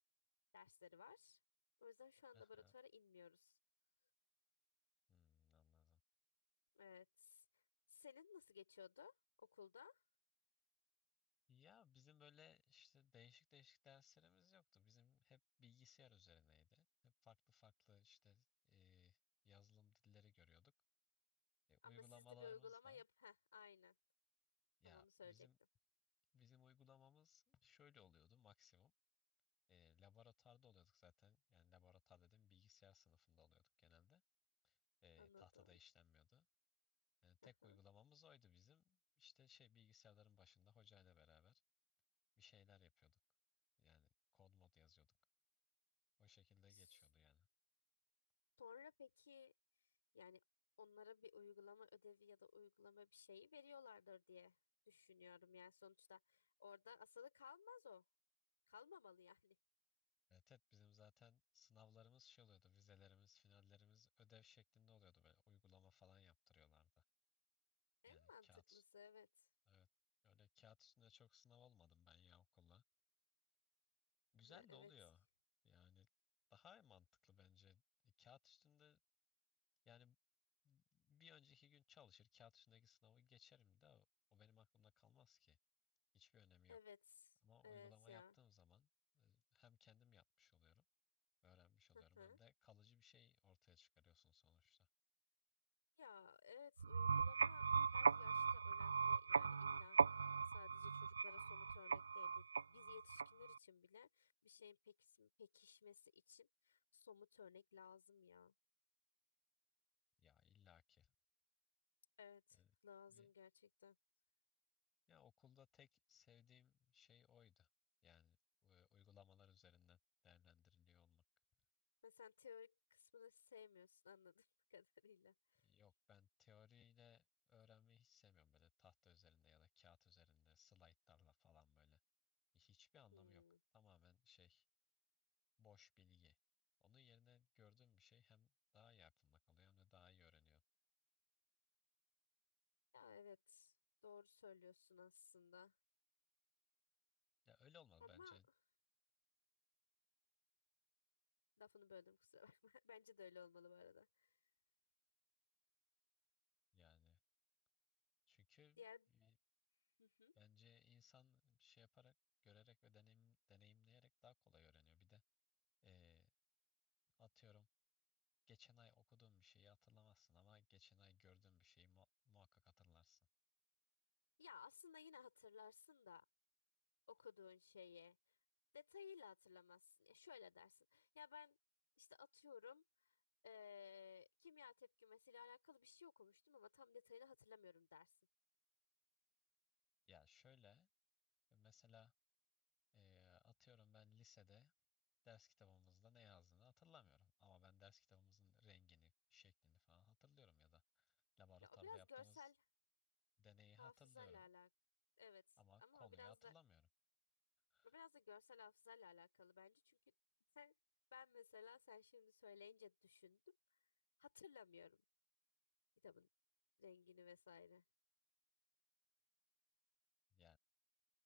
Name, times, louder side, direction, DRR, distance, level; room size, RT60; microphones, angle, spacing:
voice 1, 0.5-1.4 1.8-3.6 6.8-7.6 7.9-9.1 9.4-10.0 21.8-24.0 24.8-25.5 35.2-35.7 37.4-37.8 46.7-47.0 48.6-49.5 50.1-50.4 50.8-54.6 54.9-58.0 58.7-59.6 68.0-69.3 74.4-74.9 86.7-87.3 87.6-88.4 91.9-92.4 96.0-100.3 100.5-108.5 112.2-114.0 122.0-125.6 133.1-133.6 142.9-143.7 144.0-145.7 148.0-148.4 151.6-154.3 158.8-159.3 160.0-160.3 174.4-176.2 177.1-178.2 178.7-181.6 182.0-182.8 183.4-188.1 201.6-202.6 203.8-204.7 205.2-205.4 205.8-206.5 207.8-210.0 210.6-210.7 211.1-213.6 214.2-215.0 216.0-216.3 216.8-217.8, left 8 dB, 60° left, 5.1 m, -61 dB
voice 2, 2.3-2.7 5.1-6.0 11.5-19.2 19.4-20.7 21.7-23.0 24.8-25.6 26.3-28.9 29.7-34.2 34.6-36.5 37.2-41.6 42.4-43.2 43.8-45.1 46.2-47.5 60.3-67.0 68.1-68.8 69.7-69.9 70.2-72.8 74.3-75.3 75.6-76.1 76.5-79.0 79.9-80.2 80.6-84.1 84.3-85.6 86.1-86.8 87.4-88.9 89.1-90.8 91.4-94.9 110.2-111.1 112.5-112.7 113.1-113.3 115.1-117.7 118.0-118.4 118.6-120.0 120.2-121.2 125.6-132.0 132.5-133.4 133.7-134.6 135.6-136.4 136.8-140.6 147.5-148.4 156.7-157.2 158.3-158.8 159.1-159.4 160.3-162.1 162.4-165.2 165.8-166.3 167.2-167.7 168.5-173.2 190.1-190.9 191.5-192.1 192.9-194.7 195.2-202.5 203.4-204.4 205.6-206.9 207.7-207.9 220.3-220.6, left 9 dB, 10° left, 6.9 m, -70 dB
sound 1, 96.8-103.6, right 5 dB, 90° right, 0.4 m, -39 dB
open air
hypercardioid pair, 170°, 0 cm